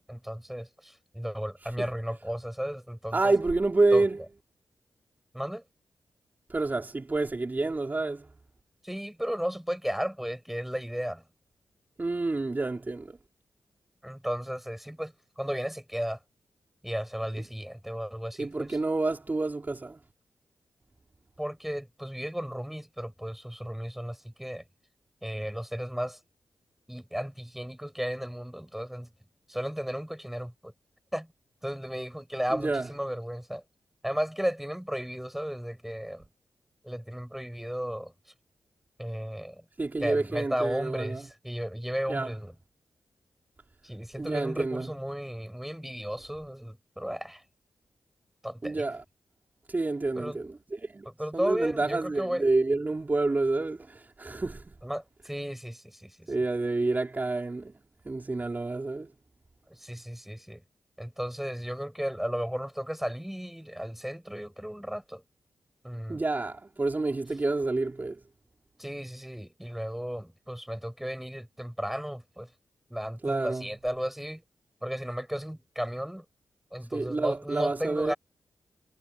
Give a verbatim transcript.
Entonces, y luego a mí arruinó cosas, ¿sabes? Entonces, Ay, ¿por qué no puede ir? ¿Mande? Pero, o sea, sí puede seguir yendo, ¿sabes? Sí, pero no se puede quedar, pues, que es la idea. Mmm, ya entiendo. Entonces, eh, sí, pues, cuando viene se queda. Y ya se va al día siguiente o algo así. ¿Y por pues. qué no vas tú a su casa? Porque, pues, vive con roomies, pero, pues, sus roomies son así que eh, los seres más antihigiénicos que hay en el mundo. Entonces, suelen tener un cochinero, pues. Entonces, me dijo que le da yeah. muchísima vergüenza. Además que le tienen prohibido, ¿sabes? De que le tienen prohibido eh, sí, que, que lleve meta gente, hombres, ¿no? que lleve, lleve hombres, yeah. ¿no? Sí, siento ya que es un entiendo. recurso muy, muy envidioso, pero eh, tontería. Ya, sí, entiendo, pero, entiendo. Sí. Pero, pero todo bien, yo creo de, que voy... de vivir en un pueblo, ¿sabes? Sí, sí, sí, sí, sí. sí. De vivir acá en, en Sinaloa, ¿sabes? Sí, sí, sí, sí. Entonces yo creo que a lo mejor nos toca salir al centro, yo creo, un rato. Mm. Ya, por eso me dijiste que ibas a salir, pues. Sí, sí, sí. Y luego, pues me tengo que venir temprano, pues. Antes claro. de las siete, algo así, porque si no me quedo sin camión, entonces sí, la, no, la no tengo ganas.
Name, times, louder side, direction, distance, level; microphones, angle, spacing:
voice 1, 0.1-3.3 3.9-4.0 5.3-5.6 8.8-11.2 14.0-16.2 16.8-18.8 21.4-24.6 25.2-26.2 26.9-29.1 29.5-30.7 31.1-31.3 31.6-33.6 34.0-36.3 36.8-38.1 39.0-39.6 40.0-42.5 43.8-47.4 48.4-48.8 50.2-50.4 51.0-52.4 54.8-56.3 59.7-60.6 61.0-65.2 65.8-66.2 68.8-72.5 72.9-74.4 74.8-76.2 76.7-78.2, equal, 5° right, 6.7 m, -34 dB
voice 2, 3.1-4.2 6.5-8.3 12.0-13.2 18.4-20.0 32.5-32.9 39.8-41.3 42.1-42.3 44.2-44.9 48.6-49.0 49.7-51.1 51.3-54.7 56.3-57.7 58.0-59.1 66.1-68.2 73.2-73.7 76.9-78.1, right 3 dB, 35° right, 4.3 m, -28 dB
cardioid pair, 65°, 6 cm